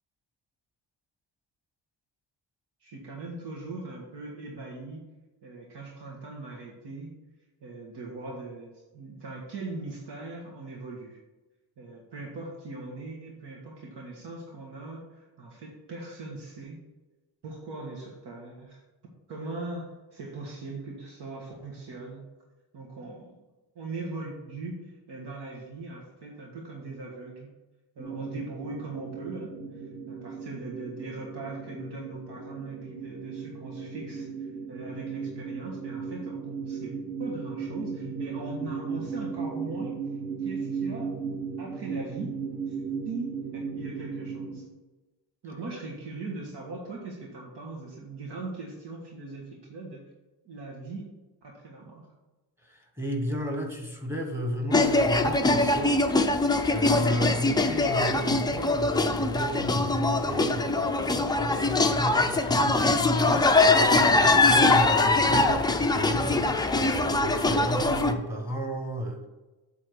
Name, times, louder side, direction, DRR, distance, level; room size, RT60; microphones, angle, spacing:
voice 1, 2.8-5.0 5.4-7.1 7.6-11.2 11.8-16.8 17.4-18.8 19.3-22.2 22.7-23.4 23.7-27.5 27.9-29.6 30.1-34.3 34.7-40.0 40.4-41.1 41.6-42.4 42.7-42.8 43.0-43.4 43.8-44.6 45.4-50.0 50.4-51.1 51.4-52.1 64.1-64.4, right 3 dB, 70° right, -2 dB, 1.7 m, -40 dB
sound 1, 28.0-44.6, right 5 dB, 30° right, 1.2 m, -36 dB
voice 2, 52.6-56.0 56.2-60.9 61.3-69.3, equal, 5° right, 2 dB, 1.2 m, -33 dB
sound 2, 54.7-68.1, left 2 dB, 10° left, 0.4 m, -23 dB
8.6 x 3.7 x 6.9 m, 1.1 s
wide cardioid pair, 150°, 42 cm